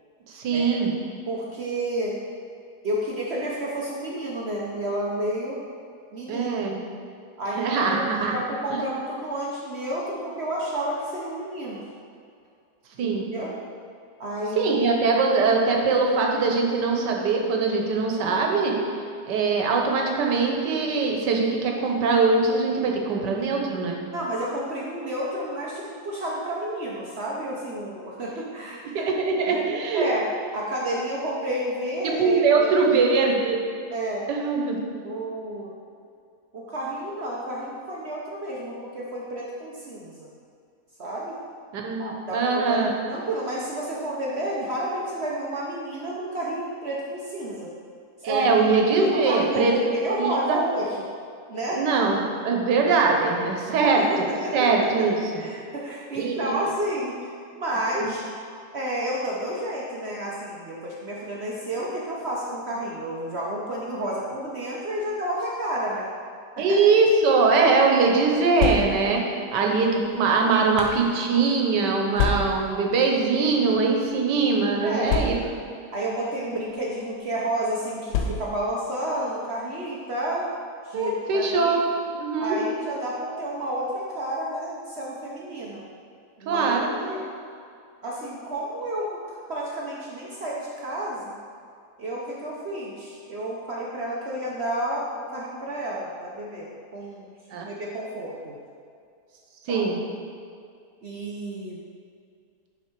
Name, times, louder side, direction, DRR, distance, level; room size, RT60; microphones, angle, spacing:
voice 1, 0.3-0.9 6.3-6.8 7.6-8.3 8.7-8.8 13.0-13.3 14.6-18.7 19.3-24.0 28.9-30.0 32.0-33.6 34.3-34.8 41.7-42.9 48.2-49.7 50.2-50.6 51.7-52.2 52.4-55.2 56.1-56.5 66.6-69.2 69.5-75.4 80.9-81.8 82.1-82.6 86.5-86.9 97.5-97.6 99.7-100.0, right 4 dB, 85° right, 1 dB, 1.5 m, -22 dB
voice 2, 1.3-2.2 2.8-5.6 6.1-6.8 7.4-11.8 13.0-13.5 14.2-14.7 24.1-29.1 29.5-29.7 29.9-30.2 30.5-32.7 33.0-33.1 33.9-34.3 35.0-35.7 36.5-40.3 41.0-41.4 42.0-47.7 48.2-51.1 51.5-51.8 53.7-55.1 55.3-57.3 57.5-58.3 58.7-66.1 66.6-66.8 74.8-75.2 75.9-80.5 80.8-81.7 82.4-85.8 86.4-87.2 88.0-91.3 92.0-98.6 99.7-99.9 101.0-101.8, right 1 dB, 50° right, -4 dB, 0.8 m, -31 dB
sound 1, 68.3-69.2 70.0-71.0 72.1-72.8 73.6-73.8 74.1-74.2 75.1-75.7 76.6-76.8 78.1-78.7, left 5 dB, 75° left, 1.2 m, -27 dB
5.8 x 5.3 x 4.5 m, 2.3 s
omnidirectional pair, 1.8 m